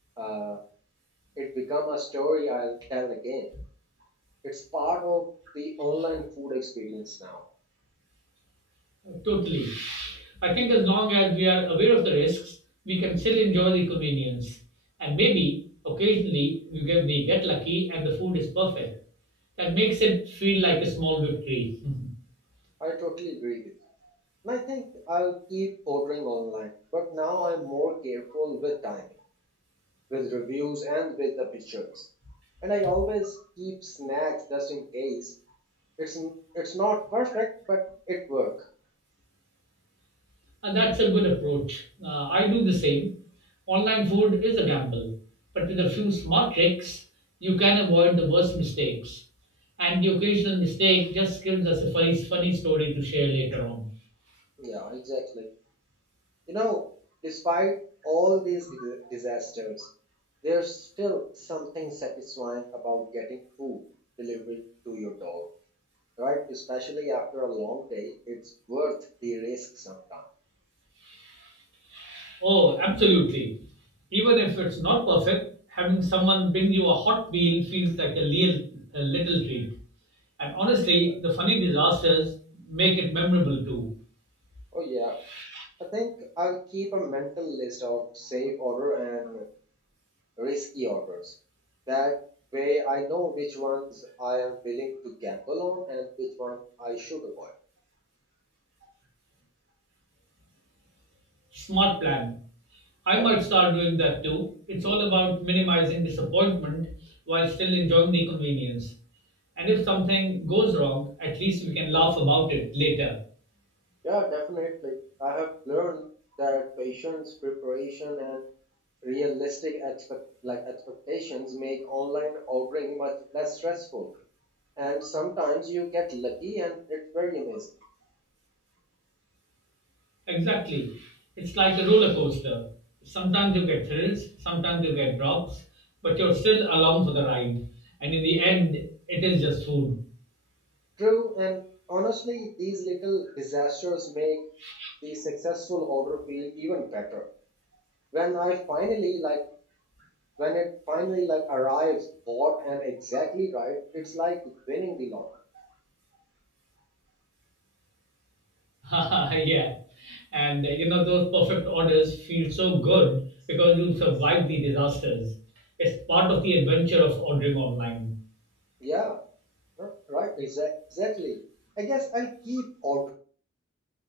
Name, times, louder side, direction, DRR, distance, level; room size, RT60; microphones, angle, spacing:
voice 1, 0.2-0.6 1.4-3.4 4.5-5.2 5.5-7.4 22.8-23.6 24.4-29.0 30.1-32.0 32.6-35.3 36.0-37.8 38.1-38.5 54.6-55.5 56.5-56.8 57.2-57.7 58.0-59.9 60.4-63.8 64.2-64.6 64.9-65.5 66.2-68.4 68.7-68.9 69.2-70.2 81.0-81.1 84.7-85.1 85.9-86.1 86.4-89.4 90.4-91.3 91.9-92.1 92.5-94.9 95.2-97.5 103.1-103.3 114.0-114.9 115.2-116.0 116.4-118.4 119.0-119.9 120.4-120.6 121.1-124.1 124.8-127.7 138.5-138.6 141.0-141.6 141.9-144.4 145.0-147.2 148.1-149.4 150.4-154.4 154.7-155.2 168.8-169.2 169.8-171.4 171.8-173.1, equal, 20° right, -2 dB, 0.6 m, -30 dB
voice 2, 9.0-12.5 12.9-14.5 15.0-15.5 15.8-18.9 19.6-21.9 40.6-43.1 43.7-45.1 45.5-47.0 47.4-49.2 49.8-53.8 71.9-73.5 74.1-75.4 75.7-78.6 78.9-79.6 80.4-82.3 82.6-83.8 85.3-85.6 101.5-102.3 103.1-106.8 107.3-108.9 109.6-113.1 130.3-131.1 131.4-132.6 133.1-135.6 136.0-137.6 138.0-138.8 139.1-139.9 144.6-144.9 158.8-159.7 160.0-163.2 163.5-165.3 165.8-168.1, right 1 dB, 60° right, -2 dB, 2.0 m, -24 dB
6.6 x 2.8 x 2.3 m, 0.42 s
head